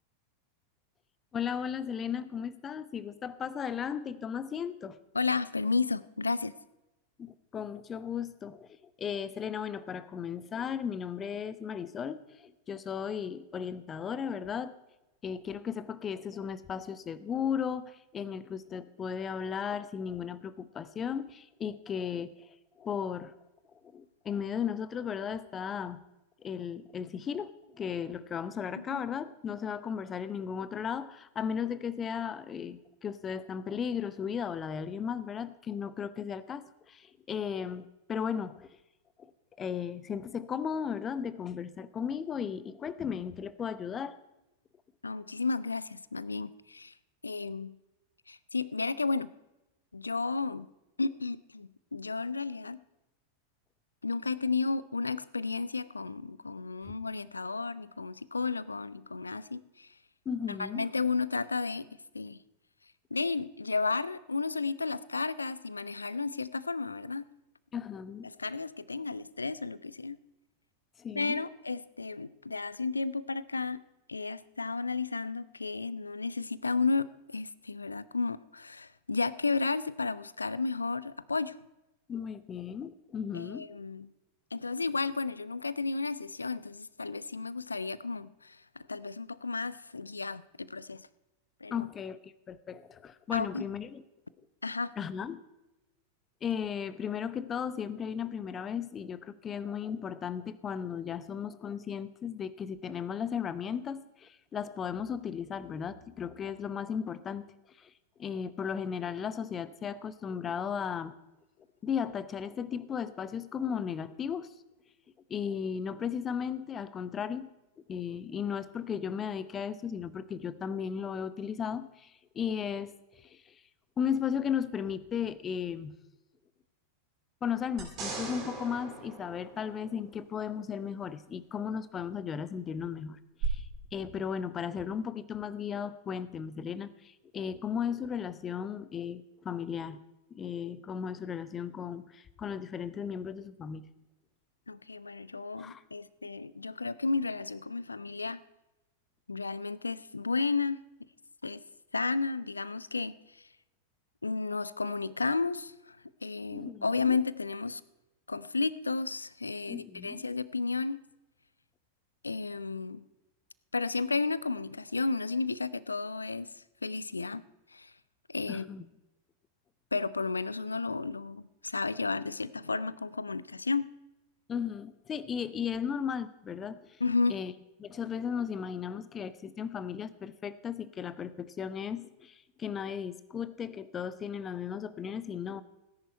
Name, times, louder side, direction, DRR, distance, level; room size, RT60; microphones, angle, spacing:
voice 1, 1.3-5.0 7.2-14.7 15.2-23.3 23.9-26.0 26.4-38.7 39.2-39.3 39.6-44.2 56.8-56.9 60.3-60.9 67.7-68.3 71.0-71.4 82.1-83.7 91.7-94.0 95.0-95.4 96.4-107.5 107.8-107.9 108.2-111.1 111.8-114.5 115.3-117.5 117.9-122.9 123.2-123.6 124.0-126.0 127.4-133.7 133.9-140.0 140.3-143.9 145.6-145.8 156.5-157.2 159.7-160.2 168.5-168.9 174.5-177.0 177.3-177.5 177.8-185.6, left 7 dB, 25° left, 16 dB, 0.7 m, -36 dB
voice 2, 5.1-6.5 28.8-29.0 45.0-46.9 47.2-47.8 48.3-49.3 49.9-50.7 51.0-52.8 54.0-59.9 60.6-61.9 62.1-62.4 63.1-67.2 68.2-70.2 71.1-73.8 74.1-81.6 83.3-84.1 84.5-91.1 91.6-91.9 93.3-93.7 94.6-94.9 144.7-148.4 149.3-150.8 151.4-151.6 151.9-153.5 154.2-156.0 156.2-157.8 158.3-161.0 162.2-163.0 163.7-167.4 167.7-167.9 168.3-168.7 169.9-173.9 177.0-177.4, left 4 dB, 80° left, 20 dB, 0.4 m, -33 dB
sound 1, 127.8-130.3 133.4-133.5, right 5 dB, 40° right, 5.9 m, -40 dB
17.5 x 10.0 x 4.5 m, 0.99 s
figure-of-eight pair, 90°, 0 cm